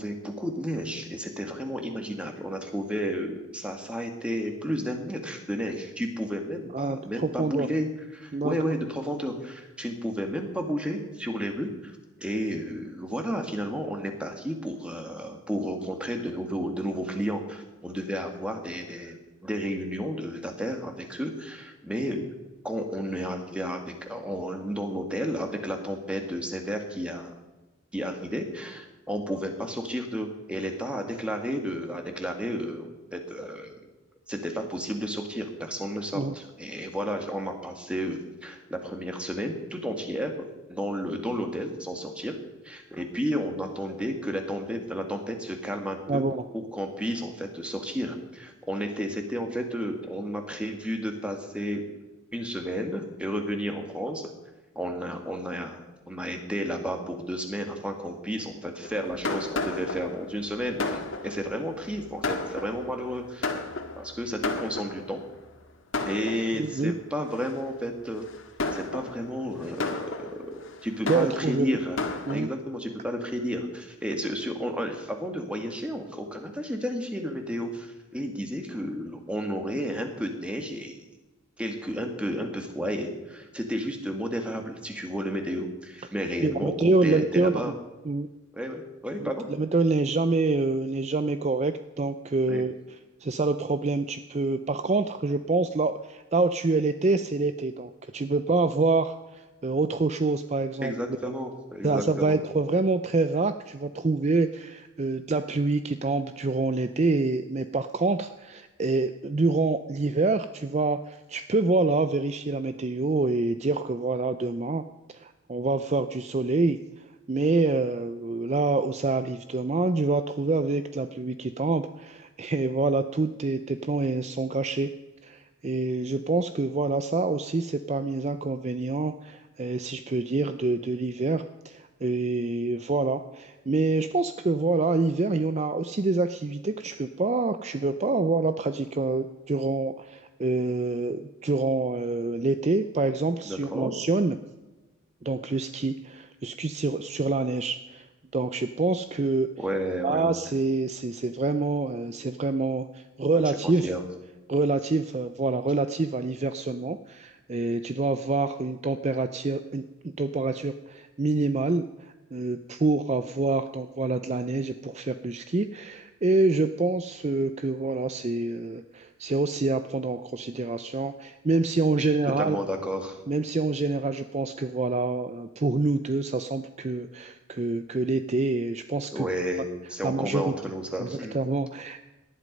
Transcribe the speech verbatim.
trouvé beaucoup de neige et c'était vraiment imaginable. On a trouvé, euh, ça, ça a été plus d'un mètre de neige. Tu ne pouvais même, Ah, de même pas profondeur. bouger. Ouais, ouais, D'accord. de profondeur. Tu ne pouvais même pas bouger sur les rues. Et euh, voilà, finalement, on est parti pour, euh, pour rencontrer de nouveaux, de nouveaux clients. On devait avoir des, des, des réunions de- d'affaires avec eux. Mais euh, quand on est arrivé avec, en- dans l'hôtel, avec la tempête sévère qui a, qui est arrivée, on ne pouvait pas sortir d'eux. Et l'État a déclaré, de, a déclaré euh, en fait, euh, c'était pas possible de sortir, personne ne Mhm. sort. Et voilà, on a passé euh, la première semaine tout entière dans le, dans l'hôtel sans sortir. Et puis on attendait que la tempête, la tempête se calme un Ah peu bon. pour qu'on puisse en fait sortir. On était, c'était en fait, euh, on a prévu de passer une semaine et revenir en France. On a, on a, on a été là-bas pour deux semaines afin qu'on puisse en fait faire la chose qu'on devait faire dans une semaine. Et c'est vraiment triste en fait, c'est vraiment malheureux parce que ça te consomme du temps et c'est Mhm. pas vraiment en fait, euh, c'est pas vraiment, euh, tu peux pas Bien le prédire. prévu. Mhm. Exactement, tu peux pas le prédire. Et ce- sur- on- on- avant de voyager en- au Canada, j'ai vérifié le météo et il disait que on aurait un peu de neige et quelques, un peu, un peu froid et c'était juste modérable si tu vois le météo. Mais Et la réellement, quand météo, la t'es, t'es météo, là-bas, mhm. ouais, ouais, ouais, pardon? La météo n'est jamais, euh, n'est jamais correcte, donc euh, Oui, c'est ça le problème. Tu peux, par contre, je pense là, là où tu es l'été, c'est l'été, donc tu peux pas avoir euh, autre chose, par exemple. exactement, Ça, ça va exactement. être vraiment très rare que tu vas trouver euh, de la pluie qui tombe durant l'été, et- mais par contre, et durant l'hiver, tu vas, tu peux voilà vérifier la météo et dire que voilà demain on va faire du soleil, mais euh, là où ça arrive demain, tu vas trouver avec de la pluie qui tombe et voilà, tous tes, tes plans ils sont gâchés. Et je pense que voilà, ça aussi, c'est parmi les inconvénients, euh, si je peux dire, de, de l'hiver. Et voilà. Mais je pense que voilà, l'hiver, il y en a aussi des activités que tu peux pas, que tu peux pas avoir la pratique euh, durant, euh, durant euh, l'été. Par exemple, si on D'accord. mentionne donc le ski, le ski sur, sur la neige. Donc je pense que Ouais, ouais, là, ouais. c'est c'est- c'est vraiment, euh, c'est vraiment Je relatif, confirme. relatif, euh, voilà, relatif à l'hiver seulement. Et tu dois avoir une température, une, une température minimale euh, pour avoir donc voilà de la neige et pour faire du ski. Et je pense euh, que voilà, c'est euh, c'est aussi à prendre en considération, même si en Je suis général totalement d'accord. même si en général, je pense que voilà, euh, pour nous deux, ça semble que, que, que l'été, et je pense que pour Ouais, c'est la en commun entre majorité, nous ça. exactement,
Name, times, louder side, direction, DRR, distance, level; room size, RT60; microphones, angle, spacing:
voice 1, 0.0-7.9 8.1-19.2 19.4-22.3 22.6-27.3 27.9-33.7 34.3-42.3 42.6-46.2 46.5-51.8 52.3-54.3 54.8-55.8 56.1-63.5 64.0-65.2 66.0-68.3 68.7-72.0 72.3-81.0 81.6-87.7 88.5-89.4 92.5-92.6 100.8-102.4 143.4-143.9 149.6-150.5 153.3-154.0 172.0-172.1 172.4-173.2 179.1-181.4, equal, 5° right, 4 dB, 1.9 m, -32 dB
voice 2, 6.7-7.7 8.3-8.6 36.1-36.4 46.1-46.4 66.6-66.9 71.1-71.8 72.3-72.5 86.4-87.7 88.1-88.3 89.2-92.7 93.2-100.9 101.2-101.3 101.8-114.8 115.1-124.9 125.2-144.4 145.2-148.1 148.3-149.5 150.0-153.9 154.5-172.6 173.3-179.3 180.0-180.5 181.0-182.0, right 3 dB, 35° right, 10 dB, 0.4 m, -26 dB
Fireworks, 58.8-65.3 65.9-66.8 67.4-67.7 68.2-72.4, left 3 dB, 70° left, 1.7 m, -33 dB
18.0 x 11.5 x 5.3 m, 1.1 s
head